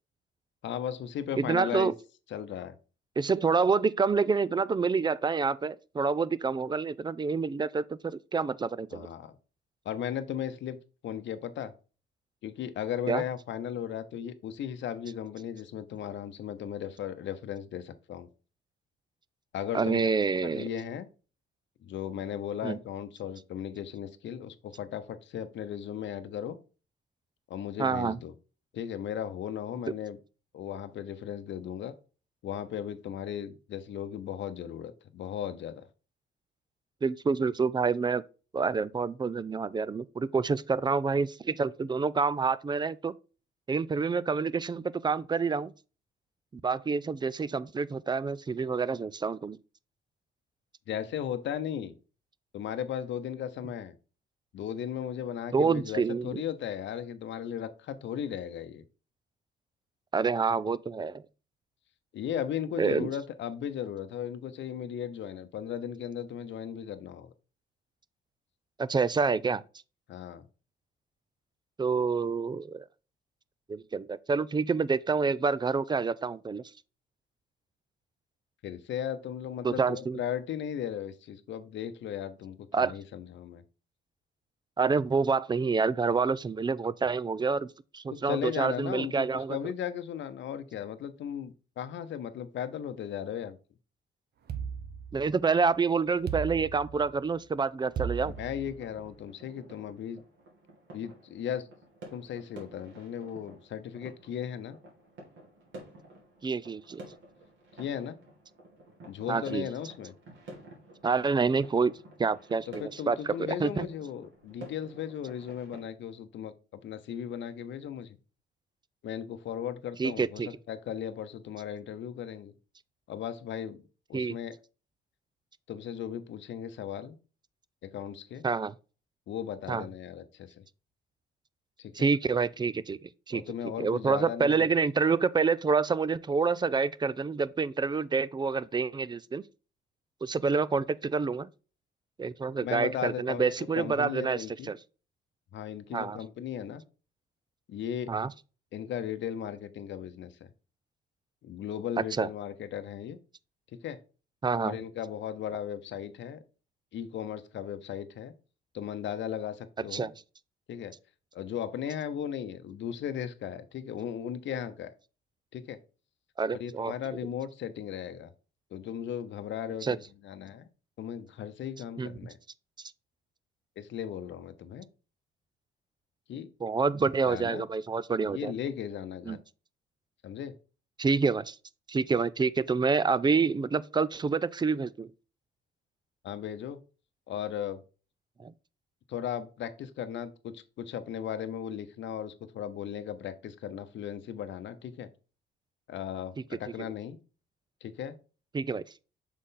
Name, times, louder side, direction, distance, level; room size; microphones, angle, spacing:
voice 1, 0.6-1.9 2.3-2.7 8.9-9.3 9.8-10.8 11.0-11.7 12.4-18.3 19.5-20.1 20.4-21.1 21.8-26.6 27.5-28.3 28.7-30.2 30.5-31.9 32.4-35.9 50.9-52.0 52.5-54.0 54.5-58.8 62.1-67.3 70.1-70.5 78.6-83.6 88.1-93.6 98.3-100.2 100.9-101.7 102.1-104.8 107.8-108.2 109.0-110.1 112.7-118.2 119.0-122.5 123.1-123.8 124.1-124.6 125.7-127.2 127.8-128.4 129.3-130.6 131.8-132.1 133.3-134.7 142.6-144.7 145.5-146.8 147.7-148.1 148.7-150.5 151.4-153.2 153.8-154.0 154.6-156.4 156.9-158.3 158.7-160.1 160.7-160.9 161.3-164.9 165.5-165.8 166.5-168.3 168.7-170.7 171.0-172.4 173.8-174.9 176.3-176.5 177.3-177.6 178.2-179.4 180.2-180.5 186.2-186.8 187.3-187.8 189.1-195.1 195.9-197.2 197.8-198.1, left 9 dB, 70° left, 0.8 m, -36 dB
voice 2, 1.3-1.9 3.2-9.1 13.1-13.2 19.7-20.7 22.6-22.8 27.8-28.2 37.0-38.2 38.5-43.1 43.7-45.7 46.6-49.6 55.5-56.4 60.1-61.2 62.8-63.1 68.8-69.6 71.8-72.8 73.7-76.6 79.6-80.2 82.7-83.0 84.8-89.6 95.1-98.3 106.4-107.0 109.3-109.7 111.0-111.9 112.2-113.9 120.0-120.5 124.1-124.4 128.4-128.7 129.7-129.8 131.9-133.0 133.3-133.4 133.8-139.4 140.2-141.5 142.2-144.8 145.9-146.2 148.1-148.3 152.2-152.3 154.4-154.7 159.9-160.1 166.4-166.9 169.8-170.0 172.0-172.1 176.6-178.5 179.3-179.4 181.0-181.6 181.9-185.1 188.4-188.5 196.8-196.9 198.5-198.8, right 5 dB, 20° right, 0.4 m, -28 dB
sound 1, 94.5-95.6 96.3-97.3 98.0-99.1, right 7 dB, 55° right, 0.8 m, -37 dB
sound 2, 98.1-115.9, right 1 dB, 75° right, 2.7 m, -51 dB
6.3 x 4.1 x 3.8 m
cardioid pair, 90°, 20 cm